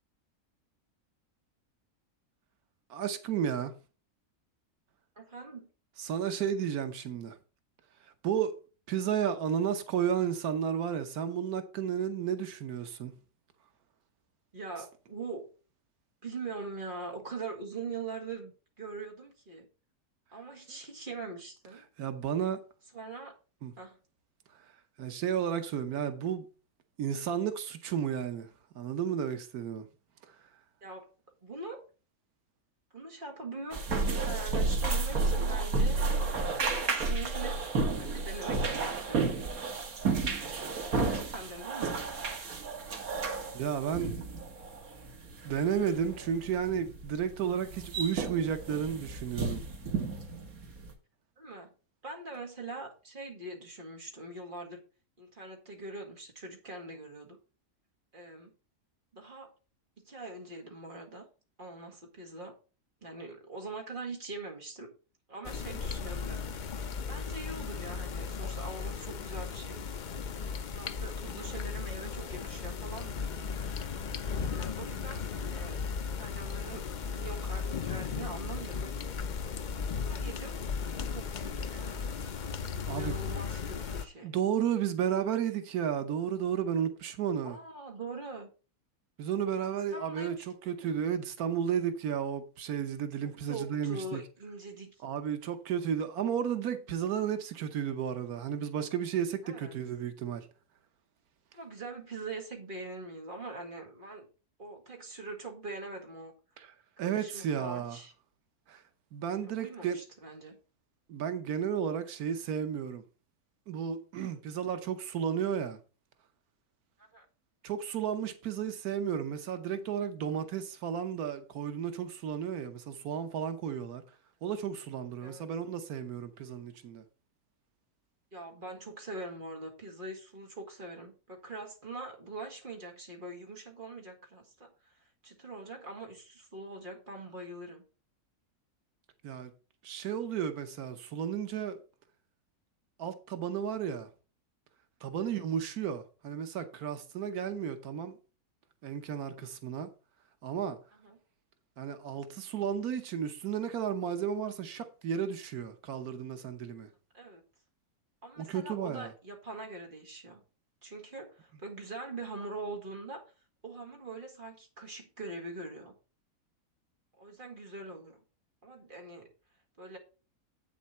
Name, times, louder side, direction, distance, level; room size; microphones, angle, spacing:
voice 1, 2.9-3.8 6.0-7.4 8.0-8.6 8.9-13.1 22.0-22.6 23.6-23.7 24.5-24.7 25.0-26.4 27.0-28.5 28.7-29.8 30.3-30.4 43.5-44.1 45.4-49.6 82.9-83.2 83.9-87.6 89.2-94.2 95.0-100.5 106.6-106.7 107.0-108.0 108.7-108.8 109.1-110.0 111.1-113.0 113.7-115.8 117.6-124.0 124.4-127.0 139.2-139.5 139.8-141.8 143.0-144.1 145.0-148.2 148.8-149.9 150.4-150.8 151.8-156.9 158.4-159.1, right 8 dB, 90° right, 1.4 m, -33 dB
voice 2, 5.2-5.7 14.5-15.5 16.2-18.5 18.8-19.7 20.3-21.8 22.9-23.3 23.8-24.0 30.8-31.1 31.4-31.8 32.9-37.6 38.0-39.3 41.0-42.0 51.4-51.7 52.0-54.8 55.2-57.4 58.1-58.5 59.1-59.5 60.0-61.3 61.6-62.6 63.0-64.9 65.3-66.7 67.0-69.8 70.7-73.4 74.4-75.8 76.1-78.9 79.9-80.6 81.0-82.1 82.8-84.3 87.4-88.5 89.9-91.1 93.5-94.9 99.4-99.7 101.5-104.3 104.6-106.3 107.0-108.1 109.3-110.6 117.0-117.3 125.2-125.5 128.3-134.9 135.2-137.8 145.2-145.4 151.0-151.2 157.1-157.4 158.2-160.4 160.8-163.2 163.6-165.9 167.2-168.2 168.6-169.3 169.8-170.0, right 3 dB, 35° right, 2.0 m, -43 dB
sound 1, 33.7-50.9, right 3 dB, 75° right, 1.9 m, -32 dB
sound 2, 65.4-84.1, left 6 dB, 55° left, 0.5 m, -36 dB
8.4 x 7.0 x 4.2 m
omnidirectional pair, 1.5 m